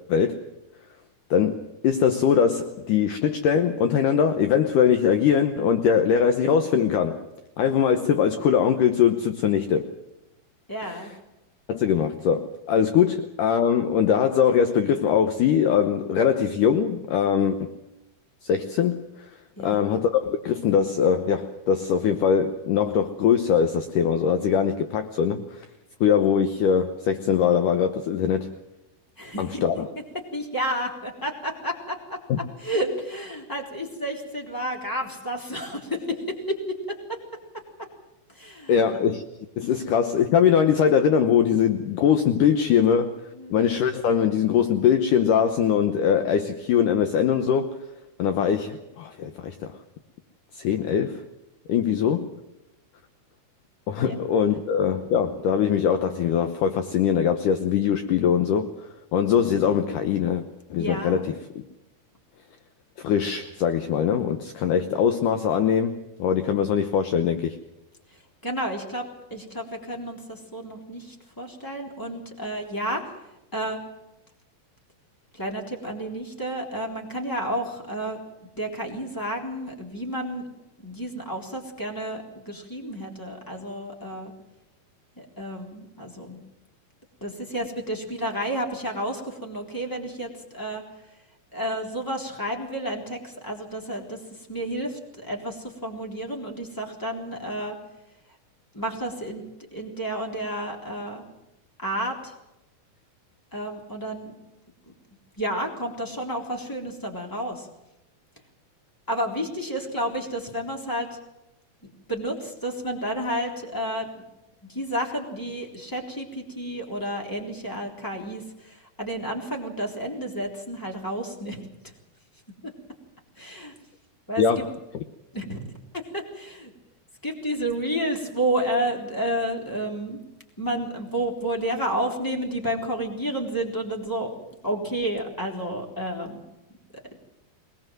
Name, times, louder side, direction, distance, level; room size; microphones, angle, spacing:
voice 1, 0.1-0.4 1.3-7.3 7.6-9.9 11.7-17.7 18.4-25.7 26.0-28.5 29.4-29.9 32.3-32.4 38.7-39.2 39.6-47.8 48.2-49.8 50.5-51.3 51.7-52.4 53.9-60.4 60.7-61.6 63.0-67.6 124.4-124.7, left 8 dB, 70° left, 2.2 m, -22 dB
voice 2, 10.7-11.1 19.6-19.8 29.2-29.5 29.7-29.8 30.3-37.2 37.8-37.9 38.3-39.1 43.3-43.6 54.0-54.1 60.8-61.3 68.1-73.8 75.3-78.2 78.6-80.5 80.8-84.3 85.2-86.4 87.2-91.2 91.5-97.8 98.7-99.4 99.7-101.2 101.8-102.3 103.5-104.3 104.8-104.9 105.4-107.7 109.1-111.2 111.8-114.2 114.7-121.9 122.6-122.7 123.3-123.7 124.3-124.6 125.3-125.6 126.1-126.7 127.2-130.2 130.6-134.3 134.6-136.4, right 1 dB, 5° left, 3.2 m, -31 dB
22.0 x 20.5 x 7.7 m
omnidirectional pair, 4.4 m